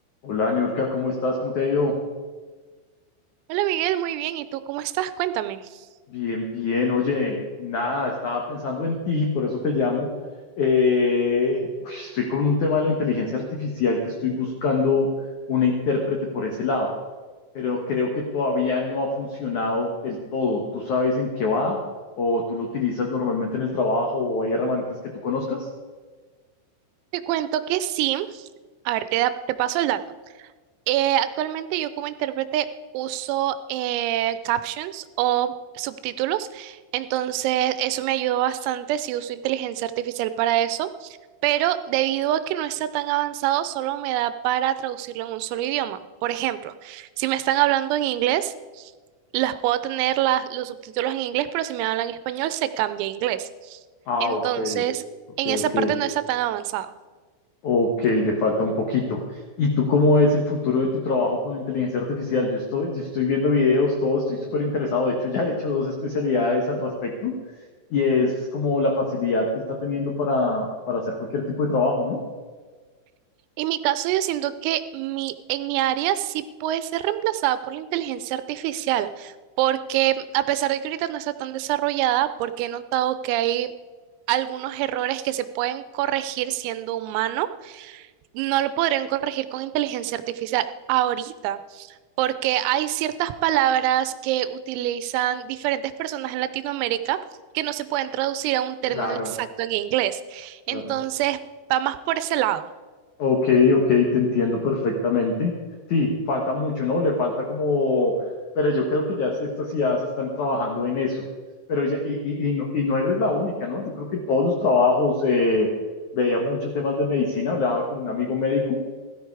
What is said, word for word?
Hola, Niurka, ¿cómo estás? ¿Cómo te ha ido? Hola Miguel, muy bien. ¿Y tú cómo estás? Cuéntame. Bien, bien. Oye, nada, estaba pensando en ti, por eso te llamo. Eh, uy, estoy con un tema de la inteligencia artificial que estoy buscando una intérprete por ese lado, pero creo que todavía no ha funcionado del todo. ¿Tú sabes en qué va? ¿O tú lo utilizas normalmente en el trabajo o hay herramientas que tú conozcas? Te cuento que sí. A ver, te, da- te paso el dato. Eh, actualmente yo como intérprete uso eh, captions o subtítulos, entonces eso me ayudó bastante si uso inteligencia artificial para eso, pero debido a que no está tan avanzado, solo me da para traducirlo en un solo idioma. Por ejemplo, si me están hablando en inglés, las puedo tener las- los subtítulos en inglés, pero si me hablan en español, se cambia a inglés. Ah, ok, Entonces, ok, en esa ok. parte no está tan avanzado. Ok, le falta un poquito. ¿Y tú cómo ves el futuro de tu trabajo con inteligencia artificial? Yo estoy, yo estoy viendo videos, todo, estoy súper interesado. De hecho, ya he hecho dos especialidades al respecto y es como la facilidad que está teniendo para, para hacer cualquier tipo de trabajo, ¿no? En mi caso, yo siento que mi, en mi área sí puede ser reemplazada por la inteligencia artificial, porque a pesar de que ahorita no está tan desarrollada, porque he notado que hay algunos errores que se pueden corregir siendo humano, no lo podrían corregir con inteligencia artificial ahorita, porque hay ciertas palabras que utilizan diferentes personas en Latinoamérica que no se pueden traducir a un término Claro, exacto en inglés. claro. Entonces, va más por ese lado. Ok, ok, te entiendo perfectamente. Sí, falta mucho, ¿no? Le falta como, pero yo creo que ya estas I As están trabajando en eso. Pero ya- y, y- y no, y no eres la única, ¿no? Yo creo que todos los trabajos, eh, veía muchos temas de medicina, hablaba con un amigo médico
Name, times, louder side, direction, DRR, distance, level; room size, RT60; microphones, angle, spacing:
voice 1, 0.2-2.0 6.1-10.1 10.6-15.1 15.5-16.9 17.5-21.8 22.2-25.0 25.2-25.7 54.1-54.8 55.5-55.9 57.6-67.3 67.9-72.2 98.9-99.3 100.7-100.9 103.2-105.5 105.9-108.1 108.6-111.3 111.7-115.7 116.1-118.8, left 3 dB, 75° left, 1 dB, 1.7 m, -23 dB
voice 2, 3.5-5.9 27.1-28.5 28.9-30.0 30.4-30.5 30.9-32.7 32.9-41.2 41.4-48.9 49.3-53.8 54.2-55.0 55.4-56.9 73.6-83.7 84.3-88.1 88.3-97.2 97.5-101.4 101.7-102.7, right 13 dB, 85° right, 13 dB, 3.4 m, -25 dB
16.0 x 13.0 x 4.7 m, 1.4 s
omnidirectional pair, 5.9 m